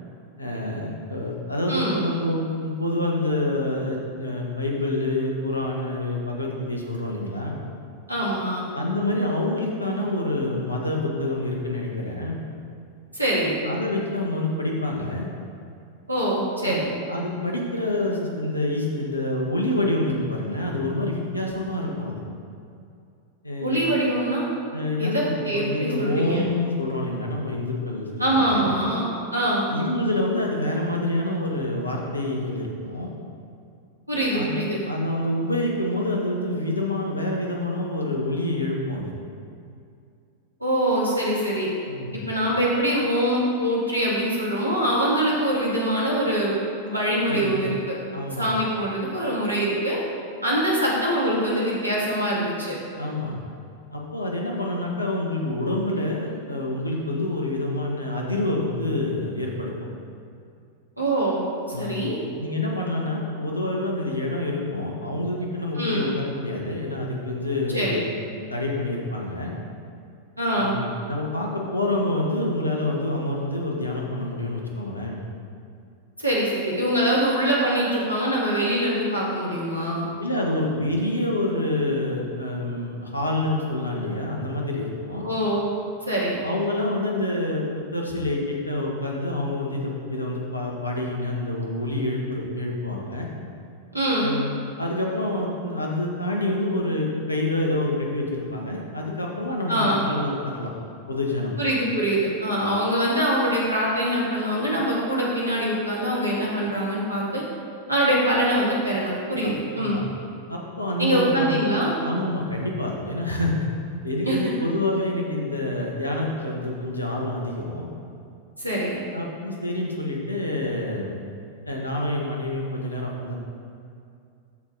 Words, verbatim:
அ அ அதாவது ம். நம்ம பொதுவா இந்த அ பைபிளு, குரானு, பகவத்கீதை சொல்றோம் இல்லைங்களா? ஆமா. அந்த மாரி அவங்களுக்கான ஒரு மத புத்தகம் இருக்குன்னு நெனைக்கிறேன். சரி. அத வச்சு அவங்க வந்து படிப்பாங்க. ஓ! சரி. அது படிக்கிற ஸ் இந்த இஸ் இந்த ஒலி வடிவம் இருக்கு பாருங்களேன், அது ஒரு மாரி வித்தியாசமா இருக்கும் அது. ஒலி அ வடிவம்னா? அ என்ன எத சொல்றது? பத்தி இப்போ வந்து எப்படி சொல்றீங்க? ஓம்ன்னு சொல்றோம் இல்லைங்களா? நம்ம இந்துக்கள் சொல்றது. ஆமாமா. ஆ. இவங்களுதுல வந்து அது வேற மாதிரியான ஒரு வார்த்தைகள் இருக்கும். புரியுது, அந் புரியுது. அத அவங்க உபயோகிக்கும்போது அது வந்து விதமான வேற விதமான ஒரு ஒலிய எழுப்பும் அது. ஓ! சரி, சரி. ம். இப்ப நாம எப்படி ஓம், போற்றி அப்படின்னு சொல்றோமோ, அவங்களுக்கு ஒரு விதமான ஒரு வழிமுறை ஒண்ணு இருக்கு. ஆமா, சாமி கும்பிடுறதுக்கு ஒரு முறை இருக்கு. அந்த சத்தம் உங்களுக்கு கொஞ்சம் வித்தியாசமா இருந்துச்சு. ஆமா. அப்போ அது என்ன பண்ணும்னாக்கா, உங்களுக்கு உடம்புல அ உங்களுக்கு வந்து ஒரு விதமான அதிர்வ வந்து ஏற்படுத்தும். ஓ! ஆ சரி. நீங்க என்ன பண்ணலான்னா, பொதுவாவே அந்த இடம் இருக்கும். அவங்க கிட்ட நம்ம போய் ம். உட்கார முடியாது. ஏன்னா, அதுக்கு வந்து சரி. தடை பண்ணியிருப்பாங்க. ஆ. ஆ நம்ம பார்க்க போறவங்க வந்து உங்களால வந்து அமர்ந்து ஒரு தியானம் பண்ண முடியும்னு வச்சுக்கோங்களேன். சரி, சரி. இவங்க அதாவது உள்ள பண்ணிட்டுருப்பாங்க. நம்ம வெளியில இருந்து பார்க்க முடியுமா? இல்ல அது ஒரு பெரிய ஒரு அம் ஹால்ன்னு சொல்லலாம் இல்லையா? அந்த மாதிரி இருக்கும். ஓ! சரி. அவங்கலாம் வந்து அந்த புத்தர் சிலை கிட்ட உட்கார்ந்து அவங்க வந்து இத இத வந்து பா பாடிக்கின்னு அந்த ஒரு ஒலி எழுப்புற எழுப்புவாங்க. ம். ம். அதுக்கப்புறம் அது தாண்டி வந்து ஒரு கயிறோ ஏதோ ஒரு கட்டி வச்சிருப்பாங்க. அதுக்கப்புறமா நம்ம ஆ. அந்த ஹால்ல உட்காரலாம். பொது ஜனம். புரியுது, புரியுது. ஆ அவங்க வந்து அவங்களுடைய பிரார்த்தனைகள பண்ணுவாங்க. நம்ம கூட பின்னாடி உட்கார்ந்து அவங்க என்ன பண்றாங்கன்னு பார்த்து, அதனுடைய பலன வந்து பெறலாம். புரியுது. ஆமா, ம். ஆமா. அப்போ அந்த நீங்க ஒரு நம் உட்கார்ந்தீங்களா? ஆமாமா. கண்டிப்பா. ஏன்னா எனக்கு வந்து பொதுவாவே எனக்கு இந்த தியானத்துல வந்து கொஞ்சம் ஆர்வம் அதிகம். சரி. அப்போ சரின்னு சொல்லிட்டு, அ நானும் என் மனைவியும் கொஞ்ச நேரம் அந்த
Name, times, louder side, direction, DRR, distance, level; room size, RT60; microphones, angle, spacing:
voice 1, 0.4-7.6 8.7-12.4 13.6-15.3 16.6-16.8 17.1-22.2 23.4-23.8 24.7-28.7 29.7-33.1 34.3-34.5 34.9-39.1 41.9-42.2 47.2-47.7 48.1-48.5 53.0-53.3 53.9-59.7 61.7-62.0 62.4-68.0 68.3-69.5 70.5-75.2 80.2-85.3 86.4-87.6 87.9-93.3 94.2-100.7 101.1-101.5 109.4-109.5 109.8-110.0 110.5-111.6 112.0-113.6 114.0-117.9 119.1-121.1 121.7-123.3, left 1 dB, 80° left, -1 dB, 1.3 m, -27 dB
voice 2, 1.7-2.0 8.1-8.6 13.1-13.6 16.1-16.9 23.6-24.5 25.0-26.5 28.2-29.1 29.3-29.7 34.1-34.8 40.6-41.7 42.3-46.5 46.8-47.9 48.4-50.0 50.4-52.8 61.0-61.4 61.8-62.2 65.8-66.1 67.7-68.0 70.4-70.8 76.2-80.1 85.2-85.7 86.1-86.4 93.9-94.3 99.7-100.0 101.6-107.4 107.9-110.0 111.0-111.9 114.2-114.4 118.6-119.0, right 1 dB, 85° right, -5 dB, 2.1 m, -24 dB
13.5 x 4.6 x 3.9 m, 2.4 s
figure-of-eight pair, 90°, 0 cm